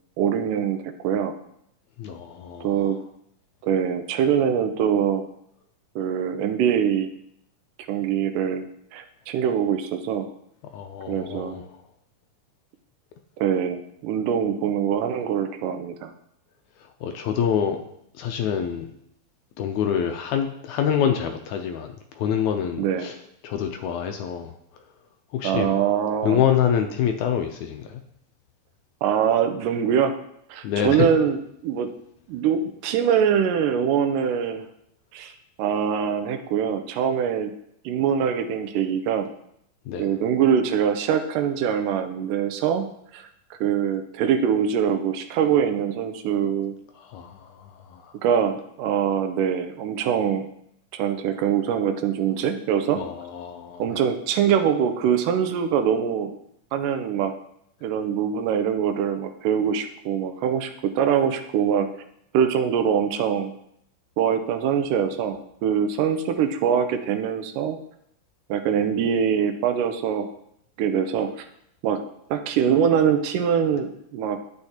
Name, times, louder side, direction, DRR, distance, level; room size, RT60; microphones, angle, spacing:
voice 1, 0.2-1.3 2.6-3.0 3.6-5.3 6.0-7.1 7.9-10.3 11.1-11.6 13.4-16.1 22.8-23.1 25.4-26.4 29.0-30.2 30.5-31.9 32.3-34.6 35.1-35.3 35.6-37.5 37.9-39.3 40.0-42.9 43.1-46.8 48.2-50.5 50.9-53.0 53.8-56.4 56.7-57.3 57.8-61.9 62.3-63.5 64.2-67.8 68.5-70.3 70.8-71.5 71.8-72.0 72.3-74.4, right 8 dB, 90° right, 7 dB, 2.2 m, -23 dB
voice 2, 2.0-3.0 10.7-11.7 17.0-17.8 18.2-18.9 19.6-23.2 23.4-24.5 25.3-25.8 26.2-28.0 30.6-31.1 39.9-40.1 47.0-48.1 53.0-53.9, left 8 dB, 80° left, 5 dB, 1.8 m, -26 dB
10.5 x 7.9 x 2.9 m, 0.74 s
omnidirectional pair, 3.7 m